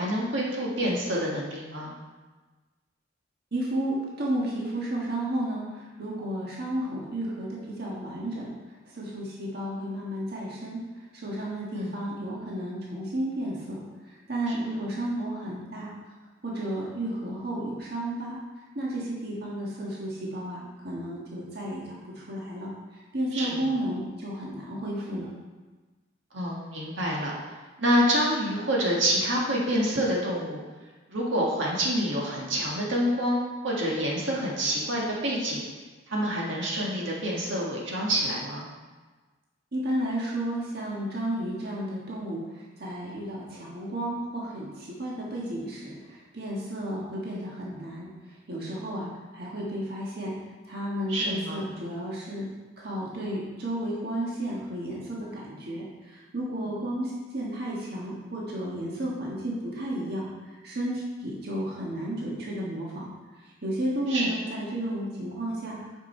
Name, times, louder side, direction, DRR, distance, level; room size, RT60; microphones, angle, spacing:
voice 1, 0.0-1.9 11.7-11.9 23.3-23.6 26.3-27.3 27.8-30.6 31.1-35.6 36.1-38.7 49.0-49.1 51.1-51.6 64.1-64.3, equal, 70° right, -4 dB, 1.6 m, -27 dB
voice 2, 3.5-8.5 8.8-15.9 16.4-18.4 18.7-25.3 39.7-50.4 50.6-52.5 52.8-65.8, right 1 dB, 55° right, -4 dB, 1.6 m, -33 dB
8.4 x 5.4 x 4.4 m, 1.3 s
head